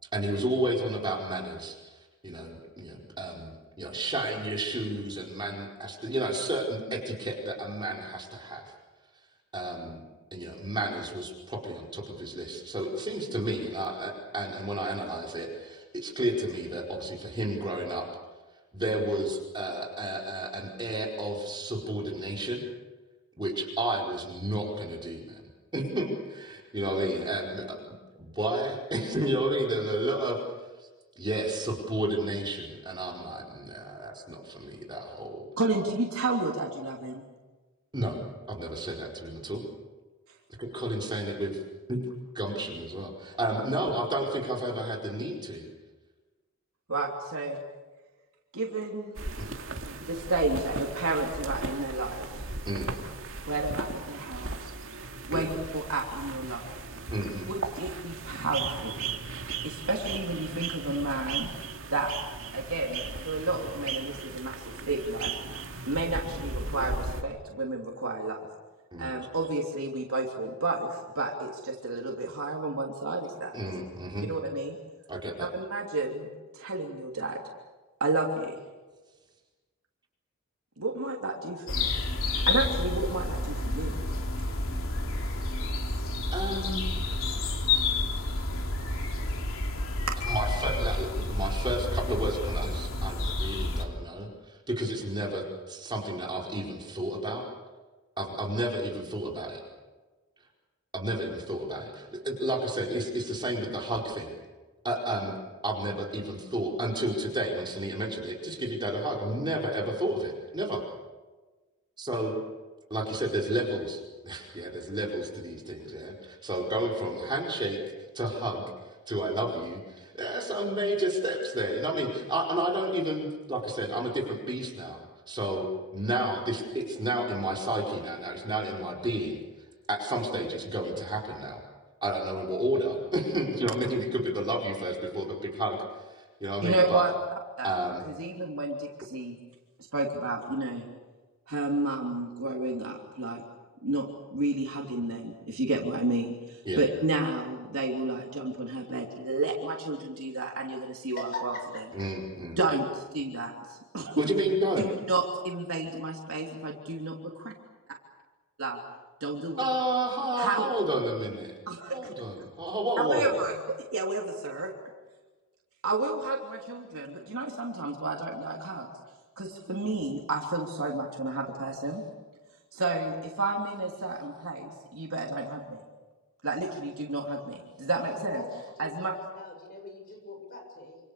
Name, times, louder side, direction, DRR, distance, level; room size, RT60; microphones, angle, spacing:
voice 1, 0.1-1.8 2.2-8.6 9.5-10.0 10.3-18.1 18.7-22.6 23.4-25.2 25.7-27.8 28.2-30.4 31.2-35.5 37.9-38.2 38.5-39.6 40.6-41.6 41.9-42.0 42.3-45.7 49.4-49.5 52.7-52.9 55.3-55.5 57.1-57.5 68.9-69.1 73.5-74.3 75.1-75.5 86.3-86.8 90.3-97.4 98.2-99.6 100.9-104.3 104.8-105.3 105.6-110.8 112.0-112.3 112.9-117.8 118.1-118.6 119.1-125.7 125.9-129.4 129.9-131.6 132.0-135.8 136.1-137.0 137.6-138.0 146.6-146.8 151.9-152.6 154.2-154.9 159.5-161.5 161.9-163.4, right 1 dB, 20° right, 0 dB, 4.8 m, -31 dB
voice 2, 35.6-37.2 46.9-47.6 48.5-49.1 49.8-52.3 52.6-52.7 53.5-54.7 55.3-56.8 57.5-59.1 59.6-61.5 61.9-62.1 62.5-65.3 65.9-68.4 69.0-73.5 74.3-74.8 75.4-77.4 78.0-78.5 80.8-81.9 82.2-83.9 87.8-87.9 90.1-90.2 136.6-137.1 137.6-137.7 138.0-139.4 139.9-140.9 141.5-143.4 143.8-151.5 152.6-154.3 154.8-157.4 158.6-158.8 159.2-159.6 160.4-160.7 161.7-162.0 163.0-163.6 163.9-164.7 165.8-168.9 169.4-172.0 172.7-175.8 176.4-178.4 178.8-179.1, right 2 dB, 85° right, 0 dB, 3.2 m, -31 dB
sound 1, 49.1-67.2, right 4 dB, 65° right, 2.4 m, -37 dB
sound 2, 81.7-93.8, left 2 dB, 70° left, 3.2 m, -30 dB
voice 3, 151.2-151.6 177.9-181.0, left 2 dB, 40° left, 4 dB, 7.4 m, -41 dB
27.0 x 27.0 x 6.7 m, 1.2 s
head